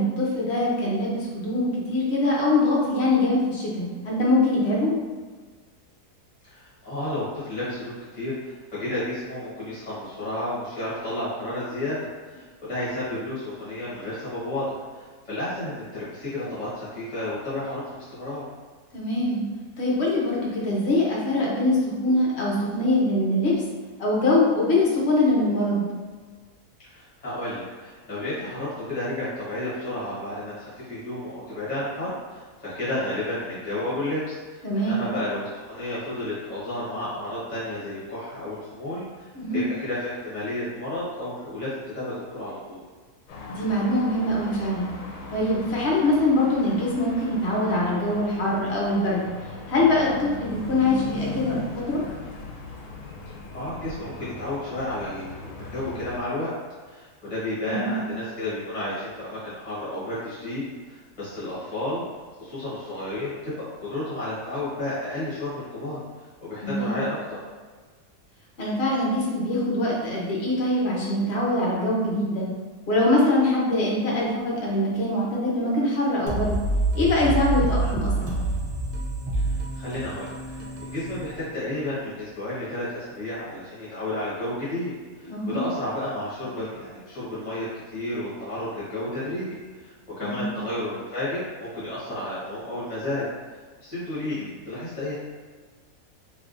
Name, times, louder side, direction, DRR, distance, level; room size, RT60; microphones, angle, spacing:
voice 1, 0.0-4.9 18.9-19.4 19.8-23.5 24.0-25.9 34.6-35.0 39.3-39.6 43.5-44.9 45.3-49.2 49.7-51.6 51.9-52.0 57.7-58.0 66.6-67.0 68.6-72.5 72.9-76.6 76.9-78.4 85.2-85.6 90.2-90.5, left 1 dB, 50° left, -4 dB, 0.8 m, -23 dB
voice 2, 6.4-12.0 12.3-18.4 26.8-42.8 53.5-56.5 56.8-62.0 62.4-66.0 66.4-67.4 77.8-78.0 79.4-84.9 85.2-93.3 93.8-95.1, left 1 dB, 25° left, -11 dB, 1.4 m, -32 dB
sound 1, 43.3-56.2, left 3 dB, 75° left, 1.1 m, -38 dB
sound 2, 76.3-81.9, right 2 dB, 65° right, 0.5 m, -27 dB
3.3 x 2.8 x 2.5 m, 1.5 s
omnidirectional pair, 1.7 m